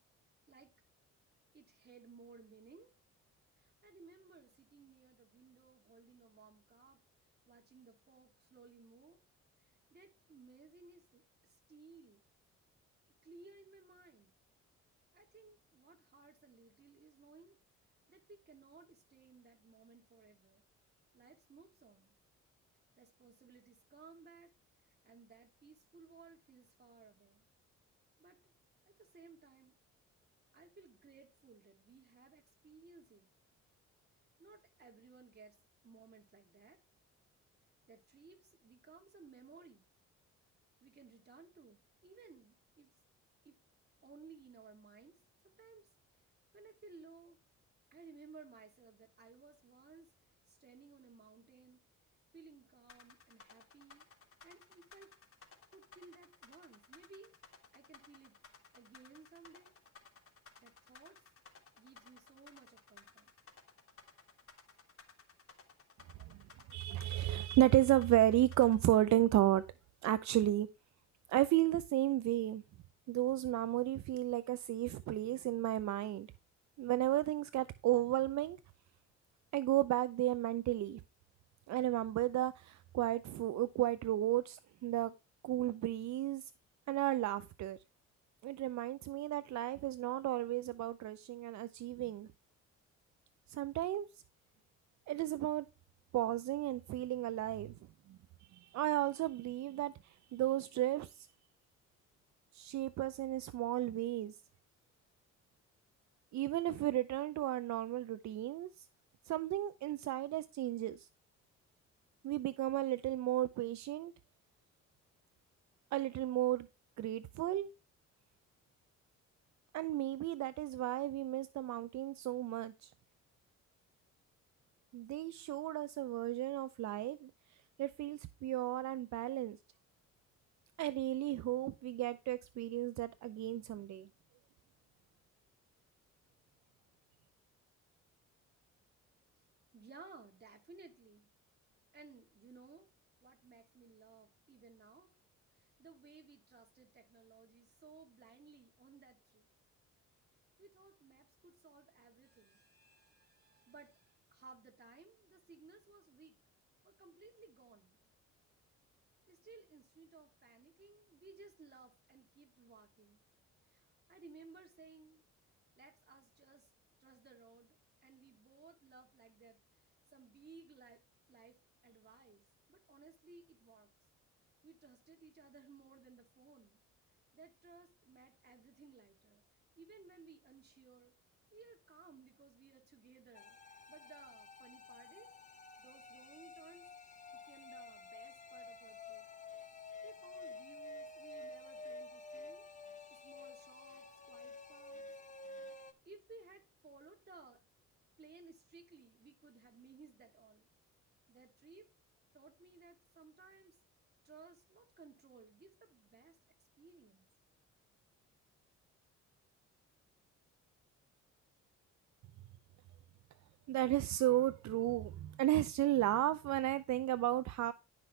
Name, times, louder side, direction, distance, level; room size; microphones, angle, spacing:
voice 1, 1.5-2.9 3.6-7.0 7.5-9.2 9.6-11.2 11.7-12.2 13.2-14.3 15.1-17.6 18.1-20.6 21.1-22.1 23.0-24.5 24.8-27.5 28.2-28.5 28.9-29.8 30.5-33.3 34.4-35.6 35.8-36.8 37.9-39.8 40.8-42.9 43.4-43.6 44.0-45.9 46.5-47.4 47.9-50.1 50.5-51.8 52.3-54.1 54.4-55.1 55.7-57.4 57.7-58.4 58.7-59.8 60.6-61.2 61.8-63.3 139.4-139.5 139.7-141.3 141.9-142.9 143.2-145.2 145.5-149.5 150.6-156.4 156.8-158.0 159.3-163.2 163.7-165.2 165.8-166.7 167.0-167.8 168.0-169.6 170.1-171.0 171.3-171.6 171.8-172.4 172.7-173.9 174.6-176.8 177.3-179.4 179.8-181.1 181.5-185.3 185.8-186.9 187.4-189.3 190.0-192.7 193.1-195.0 196.0-197.6 198.2-200.7 201.3-201.9 202.3-203.8 204.2-206.4 206.8-207.3, right 4 dB, 35° right, 2.7 m, -59 dB
sound 1, 52.9-69.0, left 5 dB, 45° left, 2.5 m, -58 dB
voice 2, 66.7-69.6 70.0-70.7 71.3-72.6 73.1-76.3 76.8-78.6 79.5-81.0 81.7-85.1 85.4-86.5 86.9-87.8 88.4-92.3 93.5-94.1 95.1-95.7 96.1-97.7 98.1-98.2 98.5-101.3 102.5-104.4 106.3-108.9 109.3-111.1 112.2-114.1 115.9-116.7 117.0-117.7 119.7-122.9 124.9-127.3 127.8-129.6 130.8-134.1 213.7-217.7, right 14 dB, 65° right, 0.6 m, -33 dB
sound 2, 183.3-195.9, left 3 dB, 25° left, 1.0 m, -51 dB
11.0 x 5.9 x 3.3 m
cardioid pair, 90°, 30 cm